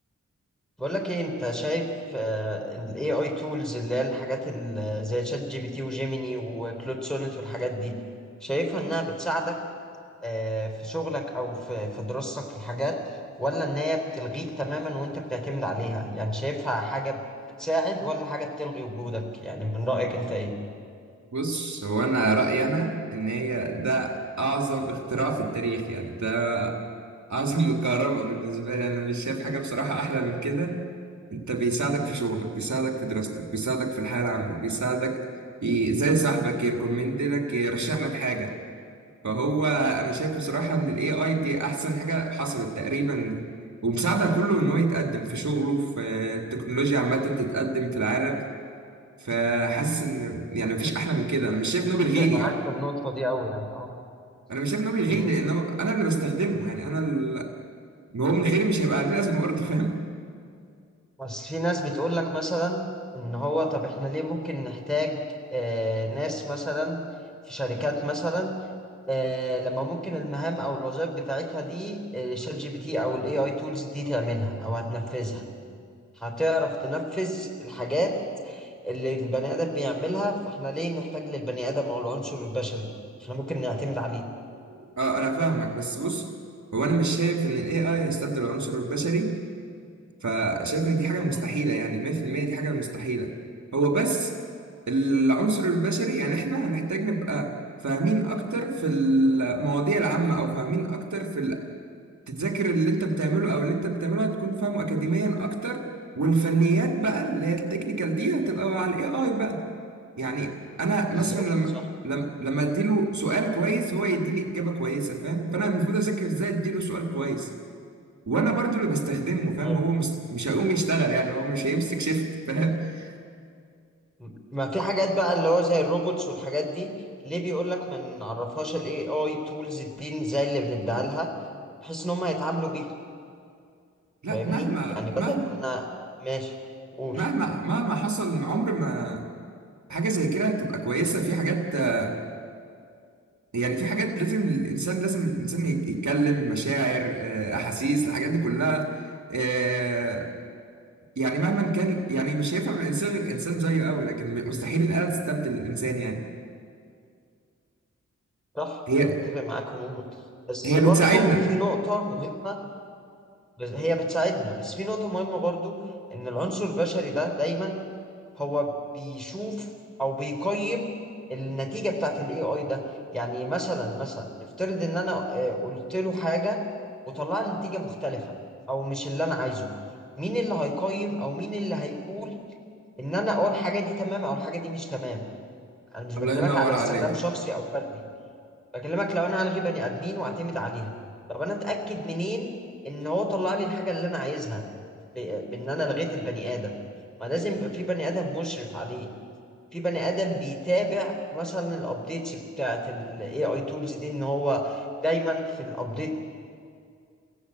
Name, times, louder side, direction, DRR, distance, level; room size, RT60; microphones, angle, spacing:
voice 1, 0.8-8.0 8.4-9.6 10.2-13.0 13.4-17.2 17.6-20.5 50.9-51.0 52.0-53.9 55.1-55.3 61.2-62.9 63.1-65.2 65.5-67.0 67.5-68.5 69.1-75.4 76.2-78.2 78.4-82.9 83.2-84.2 91.3-91.4 111.2-111.4 119.6-119.8 124.2-126.9 127.2-131.3 131.8-132.9 134.3-135.9 136.2-136.5 137.0-137.2 158.5-160.0 160.5-162.6 163.6-165.8 166.1-167.8 168.4-169.7 170.0-170.9 171.3-172.8 173.1-174.3 174.6-176.6 177.1-178.3 178.7-179.7 180.2-182.4 183.0-185.2 185.9-188.0 188.7-190.9 191.3-192.5 192.8-194.6 195.1-196.7 197.2-199.1 199.7-206.1, equal, ahead, 3 dB, 3.9 m, -29 dB
voice 2, 21.3-26.8 27.3-30.8 31.3-35.2 35.6-38.6 39.2-43.5 43.8-48.4 49.2-52.6 54.5-57.5 58.1-60.0 72.0-72.1 74.0-74.1 75.2-75.3 84.7-86.2 86.7-89.4 90.2-93.3 93.7-94.3 94.9-97.6 97.8-101.6 102.3-105.9 106.2-109.6 110.2-111.7 112.0-117.5 118.3-123.1 134.2-135.5 137.1-139.3 139.9-142.2 143.5-148.9 149.3-150.3 151.2-156.2 158.9-159.2 160.6-161.4 186.2-187.1, right 3 dB, 70° right, 2 dB, 2.0 m, -26 dB
24.5 x 16.0 x 7.9 m, 2.3 s
wide cardioid pair, 55°, 30 cm